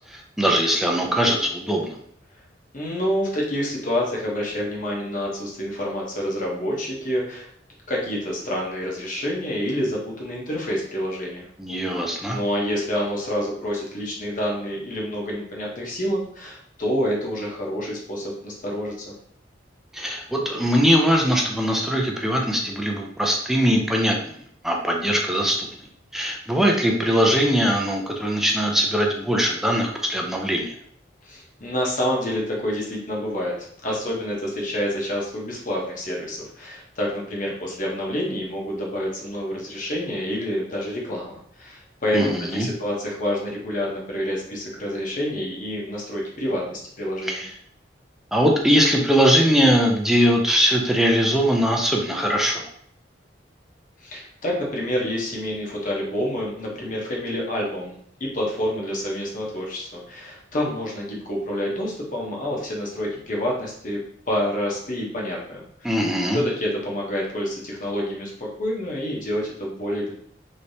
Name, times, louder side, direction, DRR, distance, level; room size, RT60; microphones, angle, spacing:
voice 1, 0.1-2.0 11.6-12.4 19.9-24.3 24.6-25.7 26.1-30.7 42.1-42.7 47.2-47.5 48.3-52.6 65.8-66.4, equal, ahead, 0 dB, 0.5 m, -21 dB
voice 2, 2.7-7.5 7.9-11.5 12.3-19.1 31.2-33.6 33.8-47.4 54.0-57.9 58.2-64.0 64.3-65.9 66.3-70.1, equal, 45° left, -2 dB, 0.9 m, -28 dB
3.2 x 2.8 x 2.7 m, 0.65 s
head